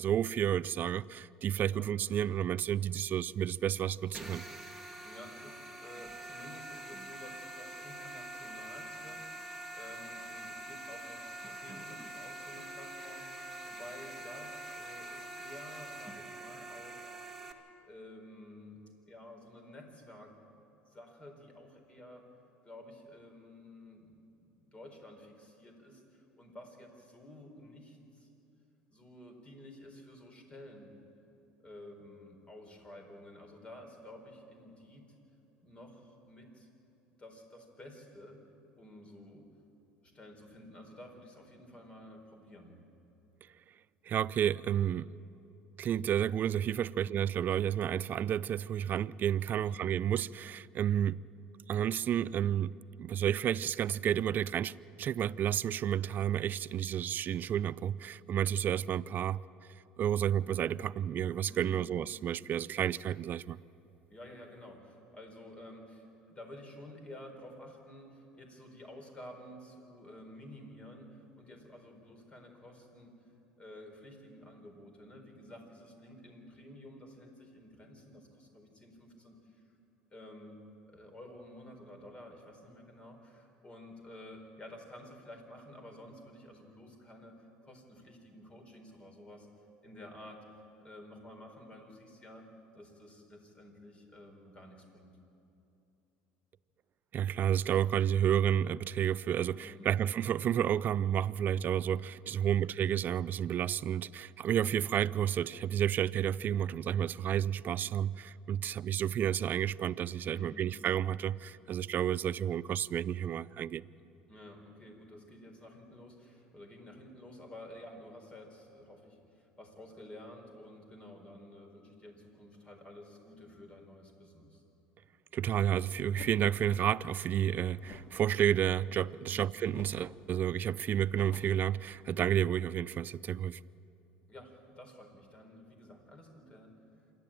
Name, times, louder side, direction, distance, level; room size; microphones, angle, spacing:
voice 1, 0.0-4.4 44.1-45.1 45.8-51.2 51.7-52.7 53.0-59.4 60.0-63.6 97.1-113.8 125.3-133.6, right 10 dB, 45° right, 0.4 m, -31 dB
sound 1, 4.1-17.5, right 1 dB, ahead, 2.0 m, -45 dB
voice 2, 5.0-17.1 17.9-18.8 19.1-20.3 20.9-22.2 22.6-28.3 28.9-30.9 31.6-35.1 35.6-36.7 37.2-38.4 38.8-39.5 40.0-42.8 46.9-47.2 49.6-49.9 61.5-61.8 64.1-73.2 73.6-79.6 80.1-80.6 80.9-89.5 89.8-90.4 90.8-92.4 92.7-95.1 99.6-100.0 102.2-102.5 110.2-110.6 113.9-124.6 129.2-129.5 134.3-136.7 137.0-137.1, left 1 dB, 25° left, 4.2 m, -52 dB
sound 2, 126.1-126.4 127.8-129.3 129.7-130.1 130.4-130.5 130.8-132.4, left 4 dB, 50° left, 2.2 m, -50 dB
26.5 x 11.0 x 8.9 m
hypercardioid pair, 80°, 4 cm